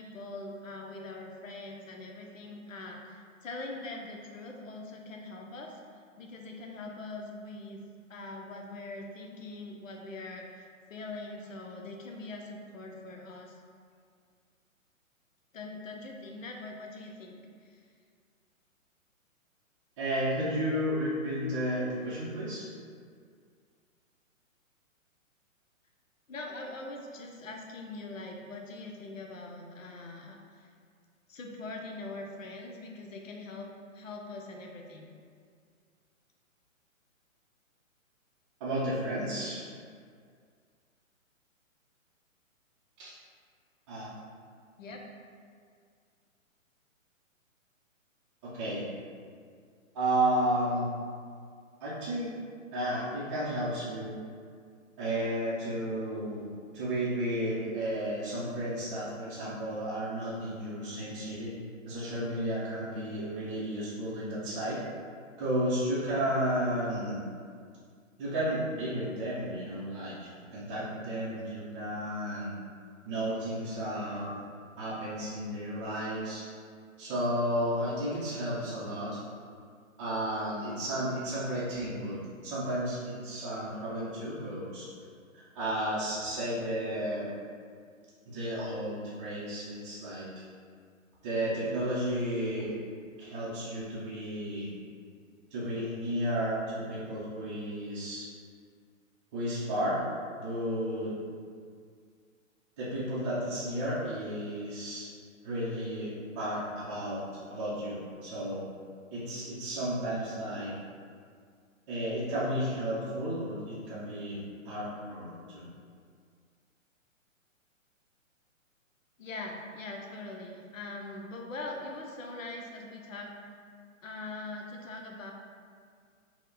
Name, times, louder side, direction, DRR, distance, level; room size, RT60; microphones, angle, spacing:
voice 1, 0.0-7.8 8.1-13.6 15.5-17.8 26.3-30.7 31.3-35.1 44.8-45.0 119.2-123.3 124.0-125.3, left 2 dB, 70° left, 1 dB, 0.7 m, -42 dB
voice 2, 20.0-22.6 38.6-39.6 43.0-43.1 43.9-44.1 48.4-48.9 49.9-50.9 51.8-52.3 52.7-54.1 55.0-56.5 56.7-61.5 61.8-64.8 65.4-67.2 68.2-72.5 73.0-74.3 74.8-76.4 77.0-79.2 80.0-84.9 85.3-87.3 88.3-90.3 91.2-92.7 93.2-94.7 95.5-98.3 99.3-100.0 100.4-101.1 102.8-105.1 105.4-107.2 107.5-108.7 109.1-110.7 111.9-114.4 114.6-115.7, right 1 dB, 25° right, -10 dB, 0.6 m, -32 dB
4.5 x 2.1 x 3.8 m, 2.1 s
figure-of-eight pair, 130°, 41 cm